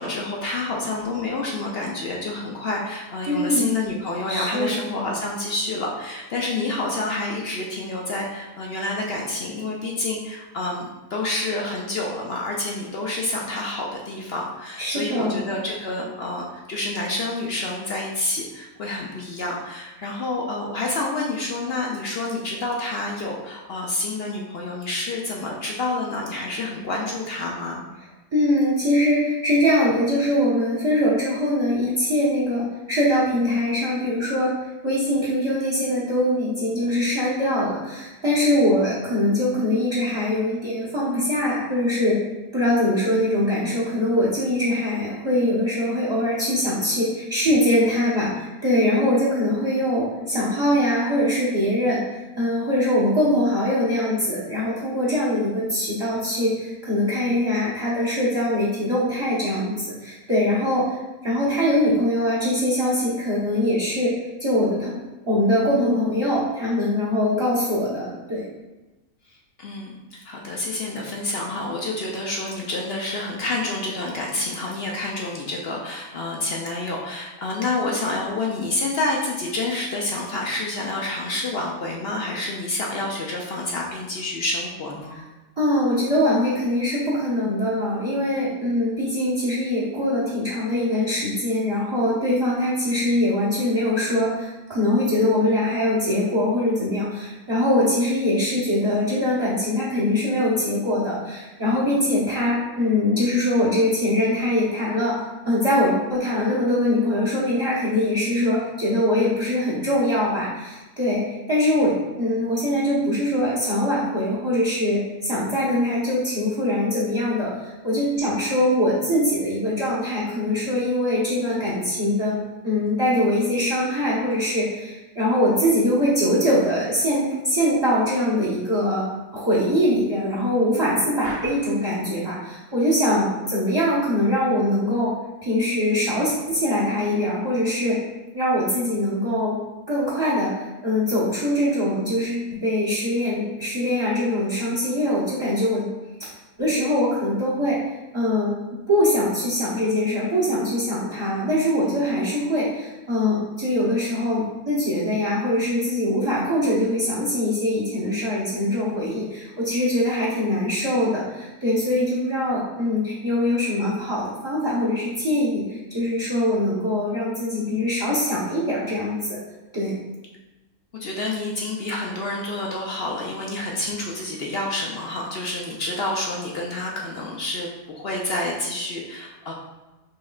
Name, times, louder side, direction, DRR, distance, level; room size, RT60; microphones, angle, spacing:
voice 1, 0.0-27.8 69.3-85.2 171.0-179.5, left 2 dB, 60° left, -1 dB, 0.6 m, -28 dB
voice 2, 3.3-3.7 4.3-4.8 14.8-15.4 28.3-34.5 34.8-42.2 42.5-52.0 52.4-61.0 61.2-64.1 64.4-64.9 65.2-68.5 85.6-105.1 105.4-122.3 122.6-129.1 129.3-135.1 135.4-138.0 138.3-139.5 139.9-145.9 146.2-146.3 146.6-147.8 148.1-169.4 169.7-169.9, left 1 dB, 20° right, -8 dB, 0.9 m, -22 dB
5.6 x 3.1 x 2.4 m, 1.1 s
omnidirectional pair, 1.5 m